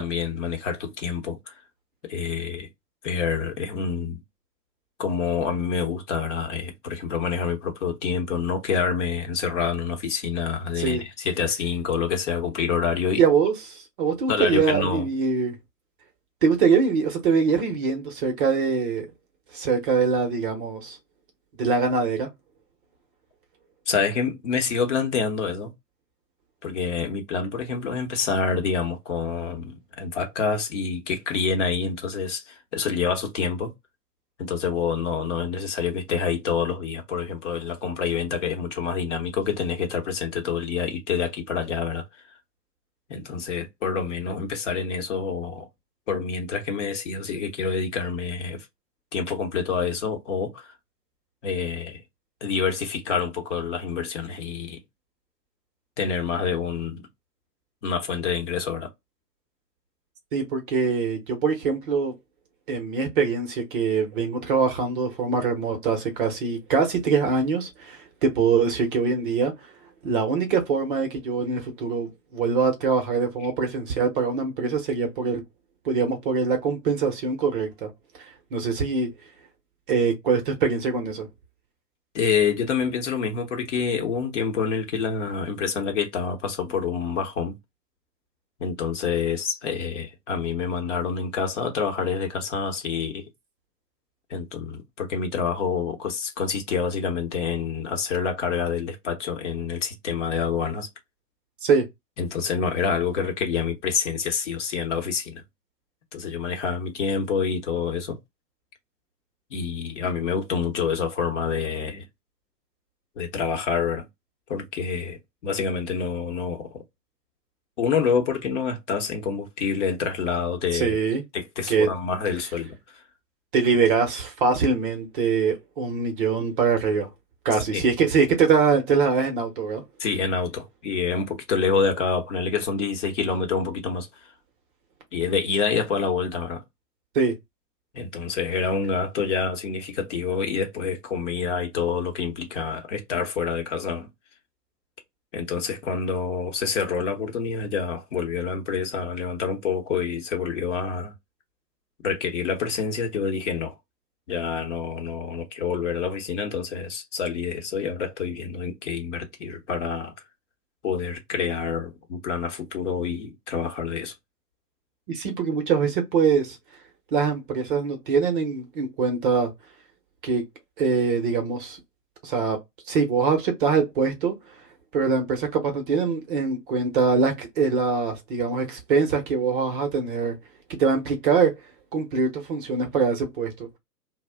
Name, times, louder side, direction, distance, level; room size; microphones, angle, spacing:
voice 1, 0.0-1.5 2.0-2.7 3.0-4.2 5.0-13.2 14.3-15.1 23.9-25.7 26.6-33.7 34.4-42.0 43.1-45.7 46.1-48.6 49.1-50.7 51.4-52.0 52.4-54.8 56.0-57.1 57.8-58.9 82.1-87.6 88.6-93.2 94.3-100.9 102.2-105.4 106.1-108.2 109.5-112.0 113.2-114.1 114.5-116.8 117.8-121.0 121.3-123.0 127.7-127.8 130.0-134.1 135.1-136.6 137.9-144.1 145.3-151.1 152.0-153.7 154.3-160.1 160.8-164.1, left 6 dB, 45° left, 0.9 m, -27 dB
voice 2, 13.2-15.5 16.4-19.1 19.5-21.0 21.6-22.3 60.3-62.1 62.7-69.5 70.0-75.4 75.8-77.9 78.5-79.1 79.9-81.3 101.6-101.9 120.8-121.2 121.7-121.9 123.5-127.1 127.4-129.8 137.1-137.3 165.1-166.6 167.1-169.5 170.2-170.4 170.8-171.8 172.2-172.6 172.9-174.3 174.9-180.4 180.7-181.6 181.9-183.8, right 5 dB, 35° right, 0.7 m, -23 dB
2.3 x 2.1 x 3.3 m
figure-of-eight pair, 120°, 49 cm